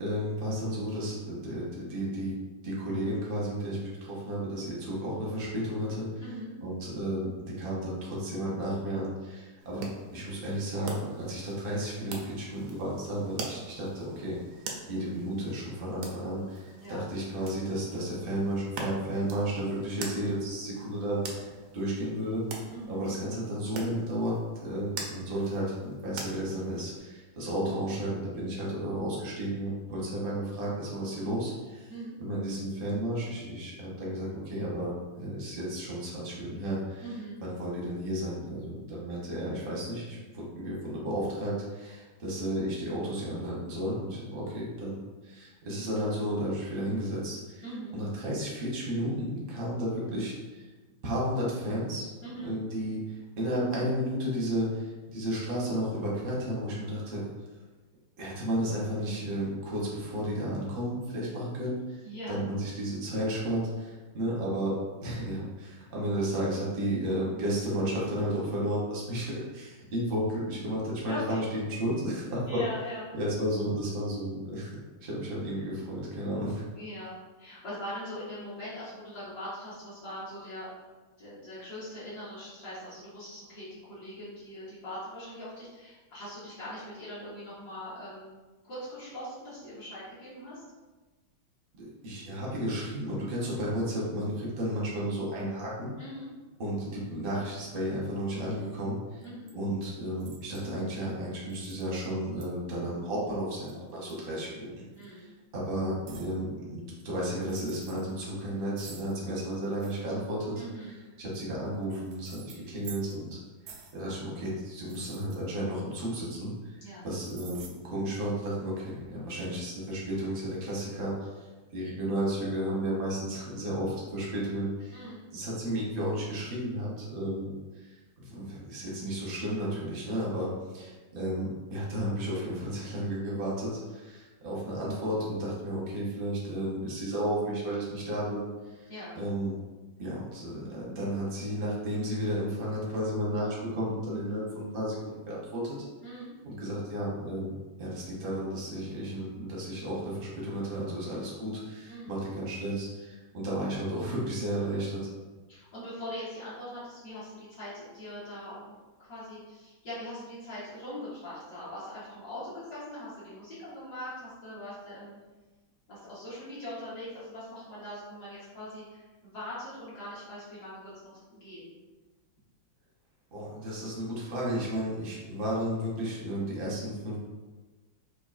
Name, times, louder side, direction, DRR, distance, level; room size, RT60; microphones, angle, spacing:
voice 1, 0.0-2.3 2.6-6.1 6.6-14.6 14.9-21.4 21.7-22.5 22.9-24.4 24.6-31.9 32.2-37.0 37.4-47.6 47.9-50.6 51.0-52.1 52.4-57.2 58.2-62.0 62.3-64.8 65.0-72.6 73.1-74.7 75.0-76.6 91.7-95.9 96.6-99.2 99.5-113.4 113.6-116.7 117.0-121.4 121.7-125.0 125.3-139.6 140.0-145.8 146.4-155.0 173.3-177.2, equal, 45° right, -5 dB, 0.7 m, -33 dB
voice 2, 6.2-6.5 16.8-17.1 22.7-23.1 31.9-32.2 37.0-37.4 47.6-48.0 52.2-52.5 62.0-62.3 71.1-71.4 72.5-73.1 76.7-80.7 81.2-88.4 88.6-90.6 96.0-96.3 99.2-99.5 104.9-105.3 110.5-111.0 116.8-117.1 124.9-125.2 138.9-139.2 146.0-146.3 151.9-152.2 155.5-158.7 159.1-165.2 165.9-170.9 171.3-171.7, equal, 60° left, -11 dB, 1.6 m, -41 dB
sound 1, 9.6-27.0, right 3 dB, 90° right, 1.4 m, -44 dB
sound 2, 99.2-99.5 100.2-100.7 101.5-102.0 102.4-102.5 103.5-104.6 104.9-105.2 106.1-106.4 107.3-108.1 108.8-110.0 111.1-113.3 113.7-114.0 114.7-116.0 117.1-117.7, right 6 dB, 75° right, 1.1 m, -50 dB
4.6 x 2.5 x 2.5 m, 1.2 s
omnidirectional pair, 2.1 m